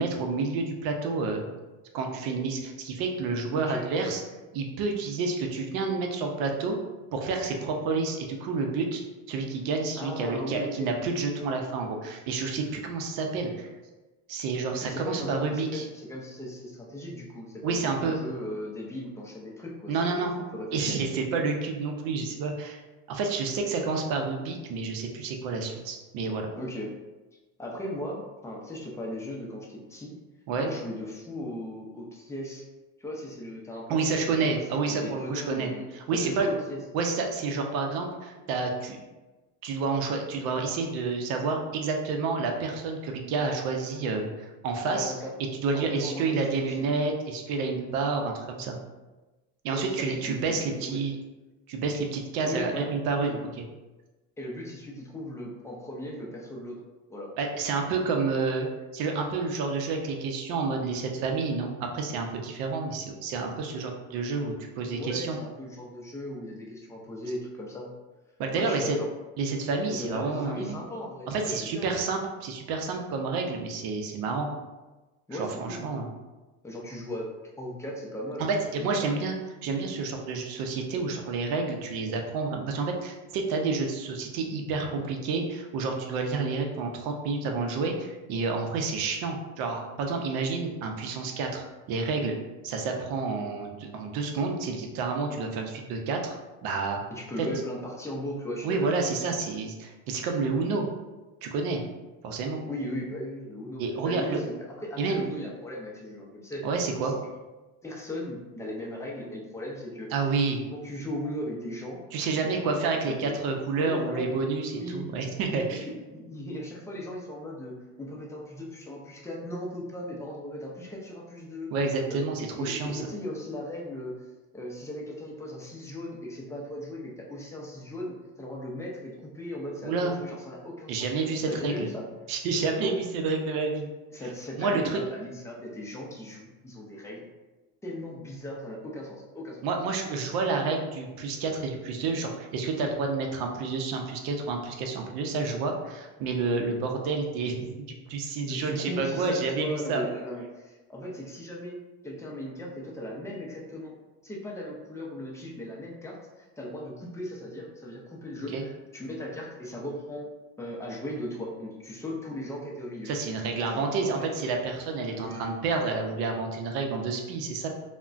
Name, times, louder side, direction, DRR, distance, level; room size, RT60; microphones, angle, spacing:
voice 1, 0.0-1.5 1.9-4.2 4.5-6.8 7.1-9.0 9.3-13.7 14.3-15.9 17.6-18.2 19.9-20.3 20.7-22.8 23.1-26.5 30.5-30.7 33.9-36.5 36.9-39.0 39.6-45.1 45.6-48.8 49.6-51.1 51.7-53.4 57.4-58.7 58.9-65.4 68.4-69.0 69.4-70.8 71.3-74.5 75.3-76.1 78.4-79.3 79.6-92.3 92.6-96.3 96.6-97.0 97.4-97.5 98.6-100.9 101.4-101.8 102.2-102.6 103.8-104.4 105.0-105.2 106.6-107.1 110.1-110.6 112.1-115.8 121.7-123.0 129.8-130.1 130.9-131.9 132.3-133.9 134.6-135.0 139.6-150.0 158.5-158.6 163.1-167.7, right 4 dB, 60° right, 3 dB, 0.6 m, -29 dB
voice 2, 3.5-3.9 10.0-10.9 14.8-20.3 20.5-21.0 26.5-26.9 27.6-30.1 30.6-32.6 33.0-36.8 44.8-45.3 45.7-46.9 49.7-51.0 52.4-53.3 54.4-56.8 57.1-57.3 64.9-67.9 68.5-69.1 69.9-72.1 75.3-75.8 76.6-77.3 77.6-79.1 97.1-98.9 102.7-106.7 107.0-107.1 107.8-110.1 110.7-112.0 112.4-112.8 113.1-114.3 114.7-115.1 115.5-121.7 122.1-124.1 124.5-131.1 131.5-132.0 132.8-132.9 134.1-137.2 137.8-139.6 148.4-151.8 152.0-153.9 154.2-160.3 160.6-163.1 163.5-164.3 165.1-165.5, left 1 dB, 5° left, -2 dB, 0.4 m, -37 dB
3.4 x 2.1 x 2.4 m, 1.2 s
supercardioid pair, 110°, 40 cm